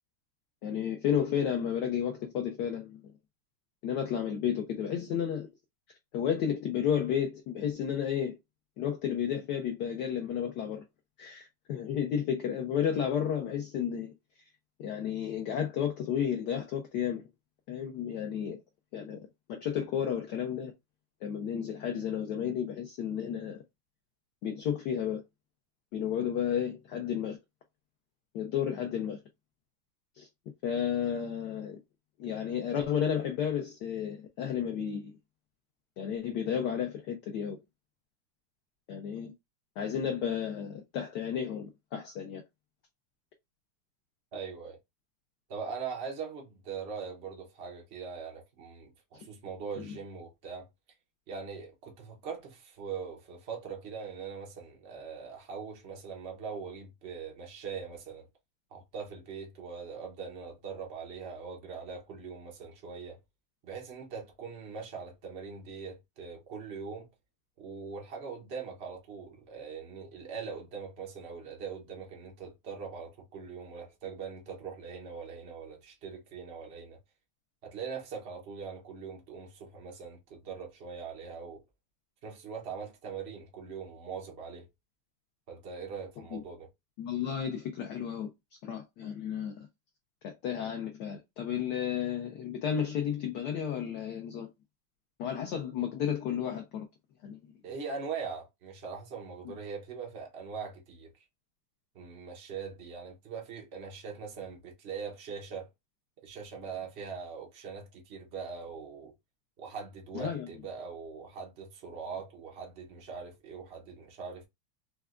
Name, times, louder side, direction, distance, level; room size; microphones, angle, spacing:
voice 1, 0.6-3.0 3.8-5.5 6.1-8.4 8.8-10.8 11.2-14.1 14.8-17.2 17.7-18.6 18.9-20.7 21.2-23.6 24.4-25.2 25.9-27.4 28.3-29.2 30.2-30.3 30.6-31.8 32.2-35.1 36.0-37.6 38.9-39.3 39.8-42.4 49.8-50.0 86.3-86.4 87.0-88.3 88.6-89.7 90.2-94.5 95.2-96.9 97.2-97.5 99.4-99.5 110.1-110.5, left 8 dB, 85° left, 0.9 m, -32 dB
voice 2, 44.3-44.8 45.5-50.7 51.3-58.3 58.7-63.2 63.6-67.1 67.6-77.0 77.6-81.6 82.2-84.7 85.5-86.7 97.6-101.1 101.9-105.7 106.2-109.1 109.6-114.5, right 5 dB, 85° right, 0.5 m, -41 dB
4.6 x 2.1 x 2.3 m
omnidirectional pair, 2.4 m